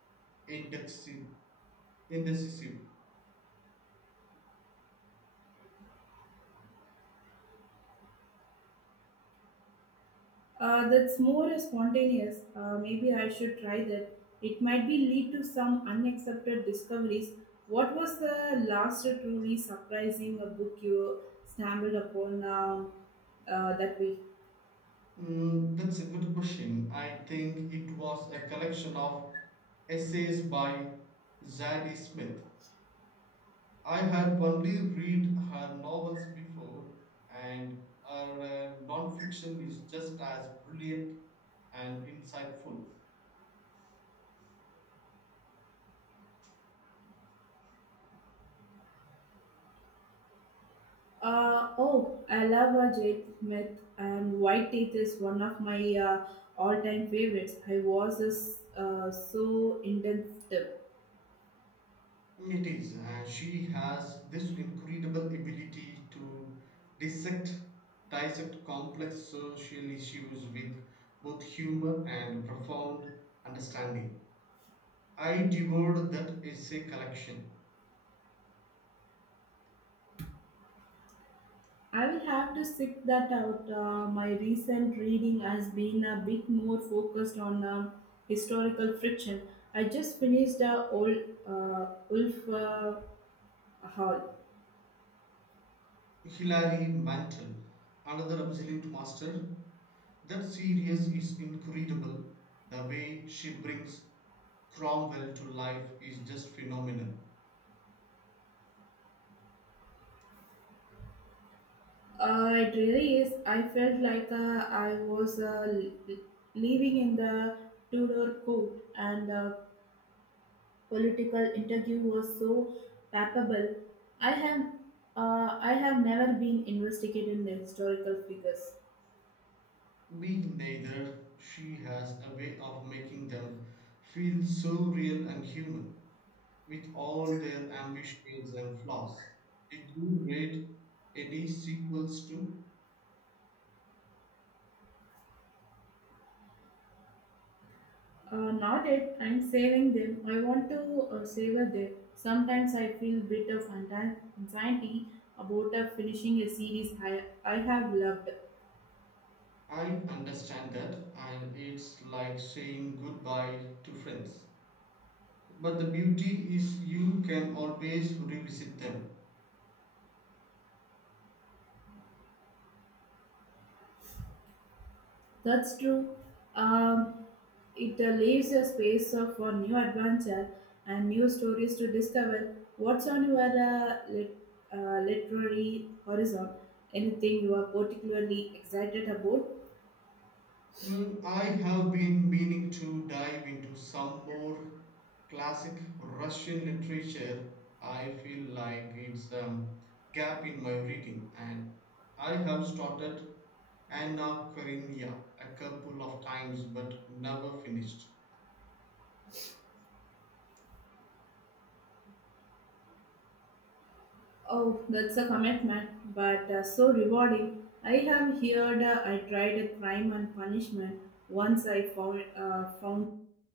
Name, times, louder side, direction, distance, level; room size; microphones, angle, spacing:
voice 1, 0.5-1.3 2.1-2.8 25.2-29.4 29.9-31.1 31.4-32.4 33.8-37.0 37.3-41.2 41.7-42.9 62.4-66.6 67.0-67.6 68.1-73.1 73.4-74.2 75.2-77.5 96.2-97.6 98.0-99.6 100.2-102.3 102.7-104.0 104.7-107.2 130.1-135.9 136.7-139.3 139.7-140.7 141.1-142.5 159.7-164.4 165.5-169.1 190.8-194.8 195.3-199.7 200.1-201.7 202.2-203.3 203.9-208.1, right 1 dB, 35° right, 1.1 m, -36 dB
voice 2, 10.6-14.0 14.4-17.3 17.7-21.1 21.6-22.9 23.5-24.1 28.3-28.4 36.1-36.2 51.2-53.2 53.4-53.6 54.0-56.2 56.6-58.4 58.8-60.2 60.5-60.6 81.9-87.9 88.3-89.4 89.7-91.2 91.5-93.0 93.8-94.2 112.2-116.2 116.5-117.5 117.9-118.7 118.9-119.5 120.9-122.6 123.1-123.7 124.2-124.7 125.2-128.5 139.2-139.3 148.3-151.9 152.2-154.1 154.4-155.0 155.4-158.2 175.4-176.1 176.5-177.1 177.8-180.5 180.9-182.5 182.8-184.3 184.7-185.8 186.1-186.5 186.9-188.4 188.7-189.4 190.7-190.9 209.3-209.5 214.4-217.5 217.8-220.9 221.3-223.0, right 2 dB, 20° right, 0.5 m, -30 dB
3.0 x 2.7 x 4.4 m
cardioid pair, 90°, 30 cm